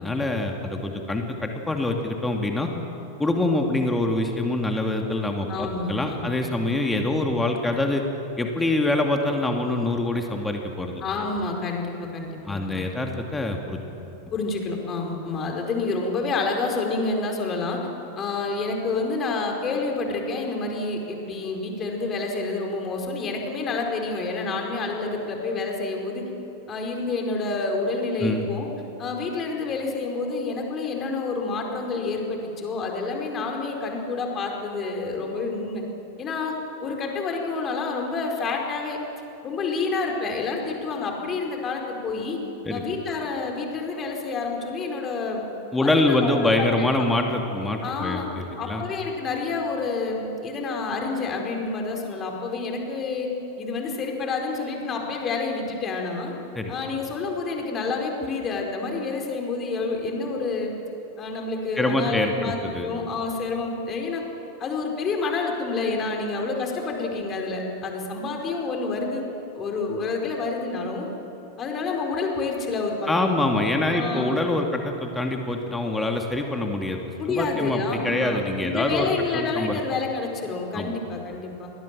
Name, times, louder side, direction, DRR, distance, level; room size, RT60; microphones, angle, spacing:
voice 1, 0.0-2.7 3.2-8.0 8.4-11.0 12.4-13.8 28.2-28.5 42.6-42.8 45.7-48.8 56.5-56.7 61.8-62.9 73.1-77.0 77.3-79.8 80.7-81.0, left 2 dB, 10° left, 3 dB, 2.4 m, -25 dB
voice 2, 5.5-6.3 11.0-12.9 14.3-17.9 18.2-26.3 26.7-28.7 29.0-35.8 36.2-36.6 36.8-39.0 39.4-42.4 42.7-45.5 45.8-47.1 47.8-48.3 48.6-53.3 53.6-56.3 56.7-60.7 61.2-64.2 64.6-69.2 69.5-71.1 71.6-73.4 73.9-74.3 77.2-81.7, left 3 dB, 25° left, 1 dB, 4.8 m, -28 dB
29.0 x 21.0 x 7.6 m, 3.0 s
figure-of-eight pair, 90°, 0 cm